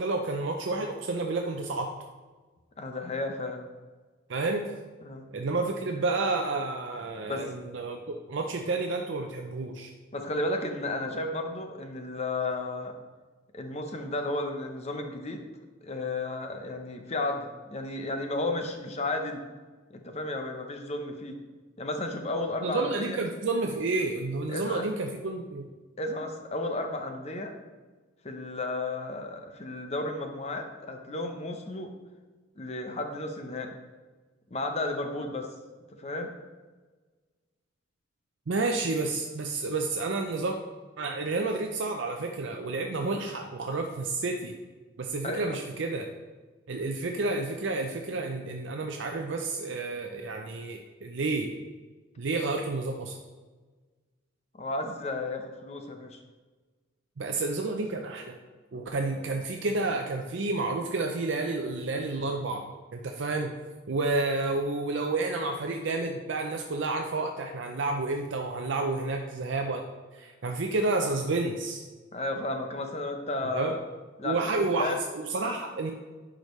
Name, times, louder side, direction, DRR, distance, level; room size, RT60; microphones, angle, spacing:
voice 1, 0.0-1.9 4.3-4.7 5.3-9.9 22.6-25.7 38.5-40.6 41.0-44.6 45.0-46.1 46.7-51.5 52.2-53.2 57.2-58.4 58.7-62.6 62.9-63.5 63.9-69.8 70.1-71.8 73.5-73.7 74.2-75.9, right 3 dB, 60° right, 3 dB, 0.5 m, -30 dB
voice 2, 2.8-3.7 5.0-5.3 7.3-7.6 10.1-12.9 13.5-15.4 15.8-19.4 19.9-21.4 21.8-23.2 24.5-24.9 26.0-27.5 28.2-31.9 32.6-33.7 34.5-35.5 36.0-36.3 45.2-45.6 54.5-56.2 58.7-58.9 72.1-73.8 74.2-74.9 75.4-75.6, left 2 dB, 30° left, 4 dB, 0.7 m, -33 dB
10.5 x 5.0 x 3.1 m, 1.3 s
head